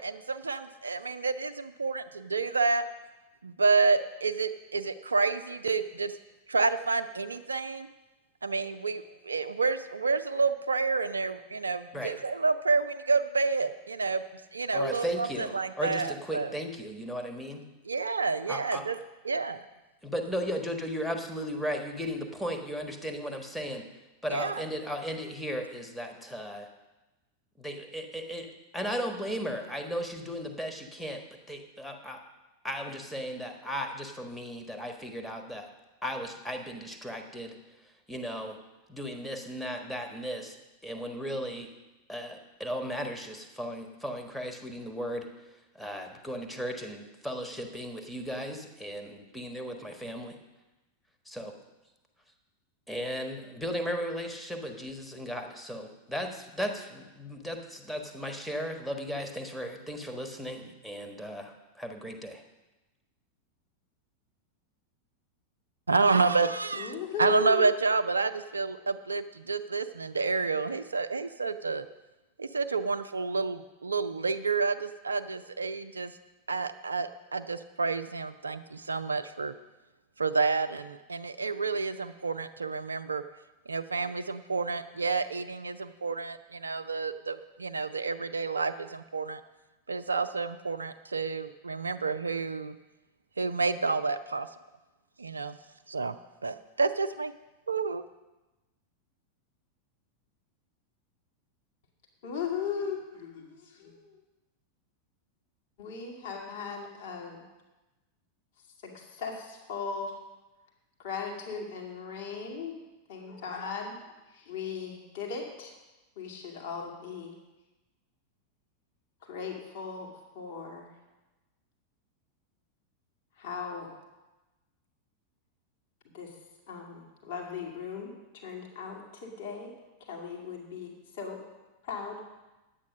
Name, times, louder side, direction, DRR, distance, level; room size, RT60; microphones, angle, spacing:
voice 1, 0.0-2.9 3.4-6.1 6.5-7.9 8.4-14.2 14.5-16.5 17.9-19.0 19.3-19.6 24.3-24.6 65.9-66.9 67.2-71.8 72.4-76.1 76.5-79.5 80.2-83.2 83.7-89.4 89.9-92.8 93.4-94.5 95.2-95.6 95.9-96.1 96.4-97.3 97.7-98.0, right 4 dB, 75° right, 10 dB, 0.4 m, -29 dB
voice 2, 14.7-17.7 18.5-18.9 20.0-23.9 24.2-26.7 27.6-32.2 32.6-35.7 36.0-37.6 37.8-38.6 38.9-40.6 40.8-41.7 42.1-50.4 51.2-51.6 52.9-62.4, equal, 5° left, 3 dB, 1.2 m, -36 dB
voice 3, 66.8-67.8 102.2-104.2 105.8-107.4 108.8-110.1 111.0-112.8 113.1-114.0 114.3-115.7 116.2-117.3 119.2-120.1 120.3-120.9 123.4-123.9 126.1-126.3 126.7-129.7 130.0-131.4 131.8-132.3, left 5 dB, 55° left, 0 dB, 2.2 m, -37 dB
10.5 x 8.3 x 6.3 m, 1.1 s
figure-of-eight pair, 90°, 0 cm